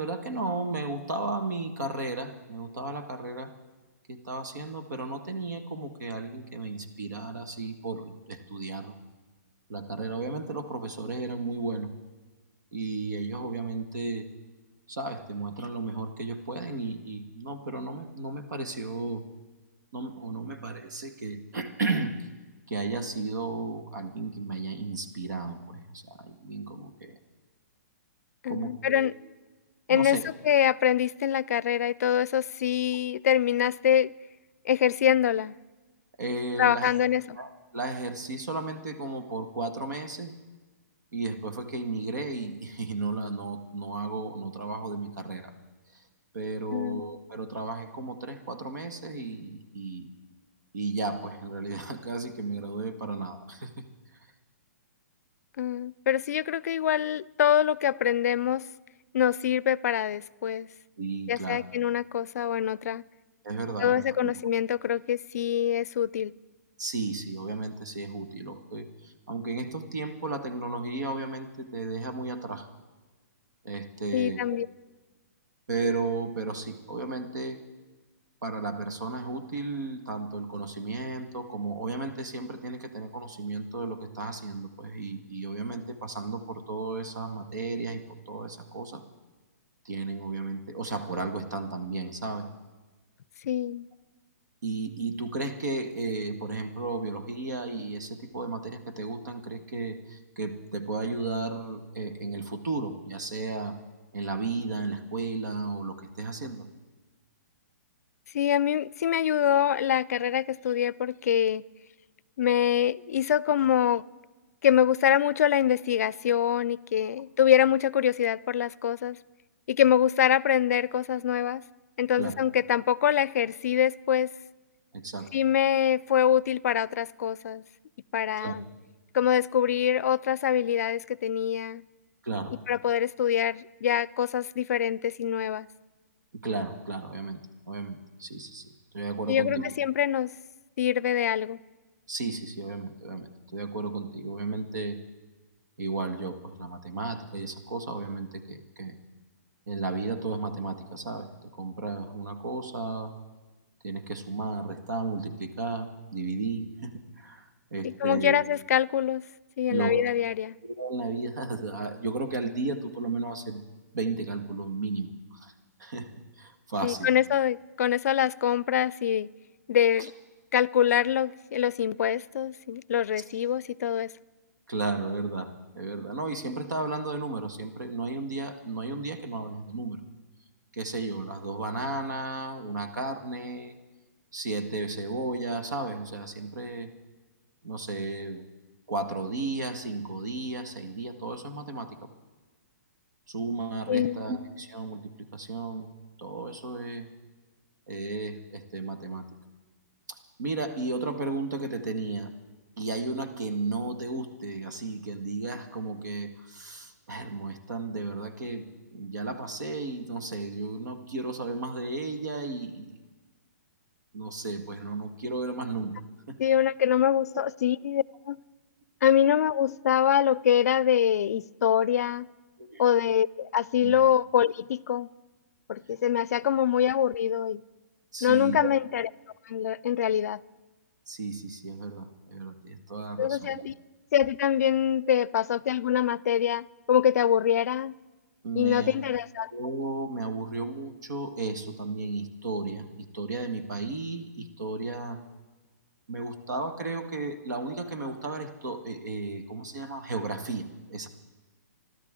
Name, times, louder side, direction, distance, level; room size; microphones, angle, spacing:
voice 1, 0.0-3.5 4.1-8.9 9.7-11.9 12.7-14.3 14.9-19.2 19.9-22.2 22.7-27.2 28.5-29.1 29.9-30.2 36.2-37.1 37.4-40.3 41.1-45.5 45.9-46.0 46.3-50.1 50.7-53.9 61.0-61.6 63.4-64.3 66.8-72.7 73.6-74.6 75.7-77.6 78.4-89.0 89.9-92.5 94.6-103.8 104.1-106.7 122.2-122.3 124.9-125.3 128.4-128.5 132.2-132.6 136.3-138.7 138.9-139.7 142.1-145.0 145.8-149.0 149.7-151.3 151.6-153.1 153.8-158.4 159.7-160.0 160.6-163.6 163.9-165.5 165.8-167.1 170.0-170.1 173.2-173.3 174.7-180.0 180.7-183.7 184.3-186.9 187.6-188.5 188.9-192.0 193.3-195.9 196.2-197.1 197.9-199.3 200.1-202.3 202.8-213.0 214.1-216.0 216.3-216.4 216.9-217.0 217.3-217.4 222.6-222.8 223.8-224.0 228.1-228.7 231.1-233.7 235.1-235.3 238.4-238.9 239.5-245.2 246.1-251.1, right 3 dB, 85° right, 1.8 m, -34 dB
voice 2, 28.4-29.1 29.9-34.1 34.7-35.5 36.6-37.4 46.7-47.0 55.6-58.7 59.1-60.7 61.3-63.0 63.8-66.3 74.1-74.7 93.4-93.9 108.3-111.6 112.4-114.0 114.6-119.2 119.7-121.6 122.0-124.3 125.3-127.6 128.1-128.7 129.1-131.8 132.7-135.7 139.3-140.3 140.8-141.6 157.8-159.3 159.6-160.6 166.8-169.3 169.7-170.1 170.5-174.1 193.9-194.2 216.4-218.4 219.0-222.3 222.8-225.1 225.7-227.6 228.2-229.1 229.5-230.4 233.2-233.7 234.1-237.9 238.5-239.5, left 10 dB, 65° left, 0.4 m, -24 dB
28.0 x 12.5 x 3.8 m
hypercardioid pair, 155°, 9 cm